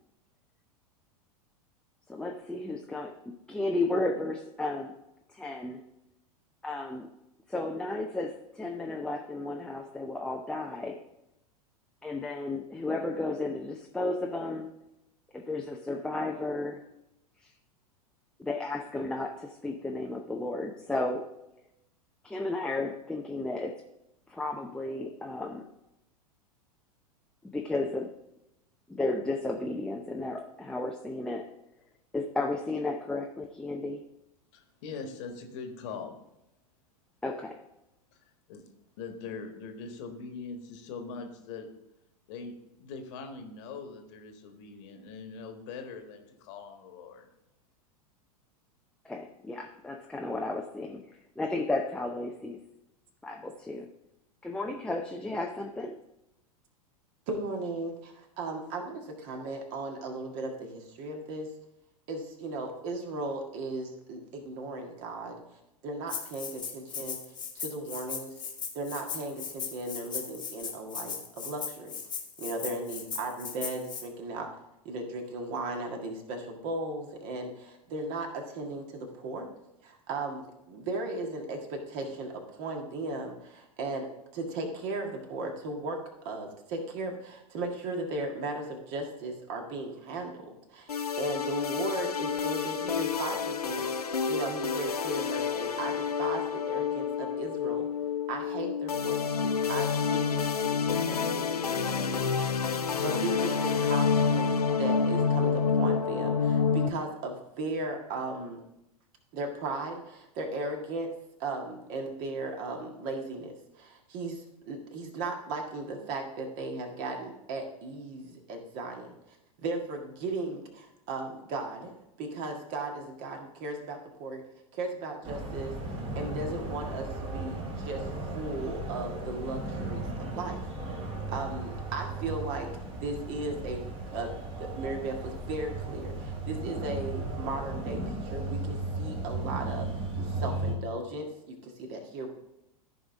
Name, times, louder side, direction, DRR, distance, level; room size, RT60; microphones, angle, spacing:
voice 1, 2.1-4.9 5.3-5.8 6.6-7.1 7.5-11.0 12.0-14.7 15.3-16.8 17.4-17.5 18.4-21.3 22.2-23.8 24.3-25.6 27.4-28.1 28.9-31.5 32.1-34.0 37.2-37.6 49.0-51.0 51.4-52.6 53.2-53.9 54.4-56.0, left 2 dB, 5° left, 2 dB, 0.6 m, -33 dB
voice 2, 34.5-36.2 38.5-38.6 39.0-41.7 42.3-47.3, left 4 dB, 50° left, 5 dB, 1.5 m, -42 dB
voice 3, 57.3-61.5 62.1-65.4 65.8-67.2 67.6-68.4 68.7-71.9 72.4-74.5 74.9-79.5 79.8-80.4 80.7-84.1 84.3-86.0 86.3-90.9 91.2-93.9 94.3-97.9 98.3-108.6 109.3-111.1 111.4-121.9 122.2-124.4 124.7-125.7 126.2-130.6 131.3-133.8 134.1-134.3 134.6-140.0 140.3-142.3, right 2 dB, 45° right, 3 dB, 1.8 m, -36 dB
Rattle (instrument), 66.1-74.0, left 6 dB, 20° left, 1.4 m, -38 dB
sound 1, 90.9-106.9, left 6 dB, 80° left, 0.6 m, -28 dB
sound 2, 125.2-140.7, right 2 dB, 30° right, 1.9 m, -35 dB
14.0 x 5.0 x 3.5 m, 0.88 s
figure-of-eight pair, 95°, 19 cm